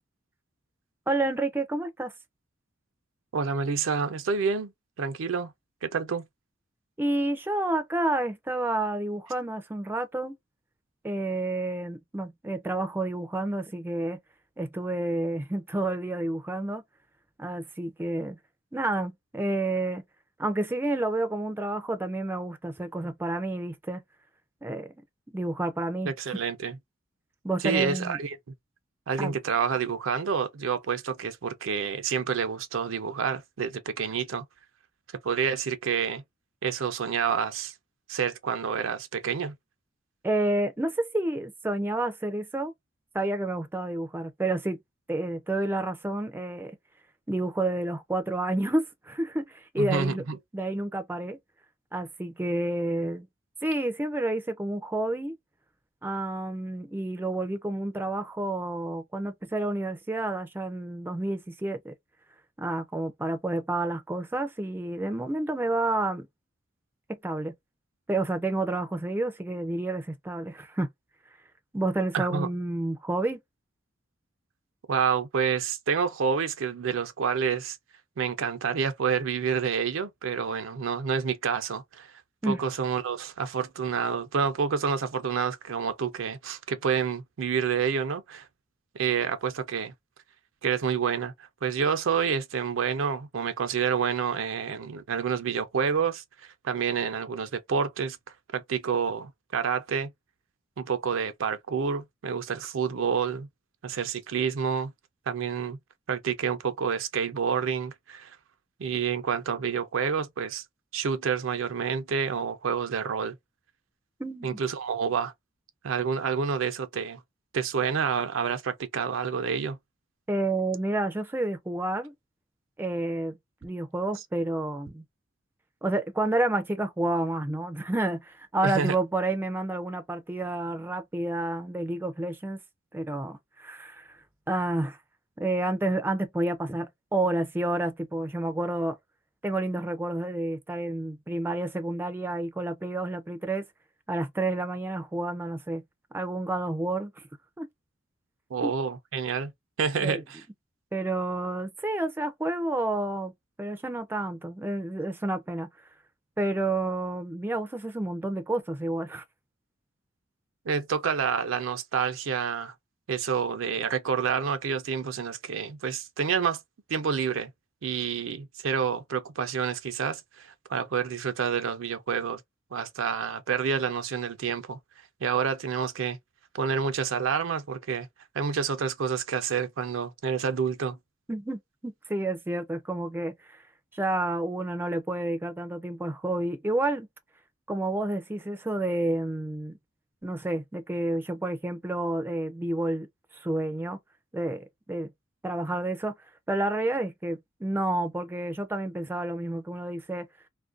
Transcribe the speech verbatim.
Hola Enrique, ¿cómo estás? Hola Melissa, estoy bien, tranquilo. ¿Qué tal tú? Y yo acá estaba dibujando hace un rato. eh, bueno, eh, trabajo dibujando, así que estuve todo el día dibujando. Así que nada, eh, aunque si bien lo veo como un trabajo, también me gusta hacer cosas para mí, ¿viste? Eh, dibujar para mí. Excelente. Vos Sí, tenés... es alguien, alguien ah, que trabaja dibujando. Yo apuesto que es porque siempre le gustó dibujar desde pequeñito. Se podría decir que eso soñabas ser cuando eras pequeño. Eh, no sé si soñaba hacer eso, sabía que me gustaba dibujar, pero sí, te, te doy la razón, eh, dibujo desde los cuatro años y de ahí, nu- de ahí nunca paré, así que sí, siempre lo hice como un hobby, am, y lo volví como un trabajo cuando empecé la universidad, allá en dos mil diecisiete, ah, como para poder pagar las cosas y de momento me va estable. Pero, o sea, tengo trabajo seguido, así que diría que es estable. ¿Vos tenés algún hobby? Wow, pues tengo hobbies que, de los cuales me encantaría poder vivir de ello, pero bueno, no, no es mi caso. Pocos somos los afortunados, bueno, pocos son los afortunados que- como tú que, que pueden vivir de ello, ¿no? Eh, apuesto que, que eres muy buena. Pues yo soy este, bueno, o me considero bueno en algunos videojuegos, también en algunos deportes, practico karate, un poco de parkour, me gusta el fútbol, hacer ciclismo, también practiqué un poco de skateboarding. Y en cuanto a videojuegos, pues shooters mayormente o juegos de rol, Mm. incluso MOBA. ¿Algún, alguno de eso te, te suena? ¿Habrás practicado algo de ello? Eh, mira, yo soy de jugar eh, videojuegos, pero, o sea, cuando era más chica jugaba más, ¿no? Ahora, tipo, por ahí me mando alguna partida rápida de League of Legends, pero ah, eh, antes, antes podía pasar horas y horas, tipo, yo me acuerdo, tengo lindos recuerdos de estar en primaria, secundaria y con la Play dos, la Play tres, a las tres de la mañana jugando, no sé, algún God of War. Oh, genial. Eh, Pero sí, o sea, juego, pero ya no tanto, es, es una pena. Pero mira, vos haces un montón de cosas igual. Eh, toca la, la nostalgia, eso de recordar, ¿no? Aquellos tiempos en los que pues tenías más tiempo libre y cero preocupaciones quizás para poder disfrutar de los videojuegos. Hasta perdías la noción del tiempo. Y ahora tenemos que poner muchas alarmas porque hay muchas otras cosas que hacer cuando eres adulto. Sí, es cierto, es como que ya uno no le puede dedicar tanto tiempo al hobby. Igual, como vos decís eso de, mm, no sé, de que yo, por ejemplo, eh, vivo el sueño de, de trabajar de eso, pero la realidad es que no, porque yo también pensaba lo mismo que uno dice.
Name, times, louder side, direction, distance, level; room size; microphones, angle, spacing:
voice 1, 1.1-2.1 7.0-10.4 11.0-14.2 14.6-16.8 17.4-18.4 18.7-20.0 20.4-24.0 24.6-24.9 25.3-26.4 27.4-28.2 29.2-29.4 40.2-42.7 43.1-44.8 45.1-46.7 47.3-50.2 50.5-51.4 51.9-53.3 53.6-55.4 56.0-61.9 62.6-66.3 67.1-67.5 68.1-70.9 71.7-73.4 82.4-82.6 114.2-114.5 120.3-122.1 122.8-125.0 125.8-132.6 132.9-134.2 134.5-135.0 135.4-139.0 139.4-143.6 144.1-145.8 146.1-147.1 147.6-147.7 148.6-148.7 150.0-150.2 150.9-153.3 153.6-155.7 156.4-159.2 181.3-183.6 183.9-187.1 187.7-189.8 190.2-193.1 193.3-194.0 194.3-195.1 195.4-196.1 196.5-200.3, right 2 dB, 10° right, 0.4 m, -29 dB
voice 2, 3.3-4.7 5.0-5.5 5.8-6.3 26.0-26.8 27.6-28.4 29.1-34.4 35.2-36.2 36.6-37.7 38.1-39.5 49.8-50.4 72.1-72.5 74.9-77.8 78.2-82.1 82.4-88.5 88.9-89.9 90.6-98.2 98.5-100.1 100.8-103.5 103.8-104.9 105.3-105.8 106.1-108.4 108.8-110.6 110.9-113.4 114.4-115.3 115.8-117.2 117.5-119.8 128.6-128.9 148.5-149.5 149.8-150.4 160.7-162.7 163.1-166.6 166.9-167.5 167.8-172.4 172.7-174.8 175.2-176.2 176.5-178.1 178.3-181.0, right 6 dB, 85° right, 0.5 m, -28 dB
2.4 x 2.1 x 2.4 m
head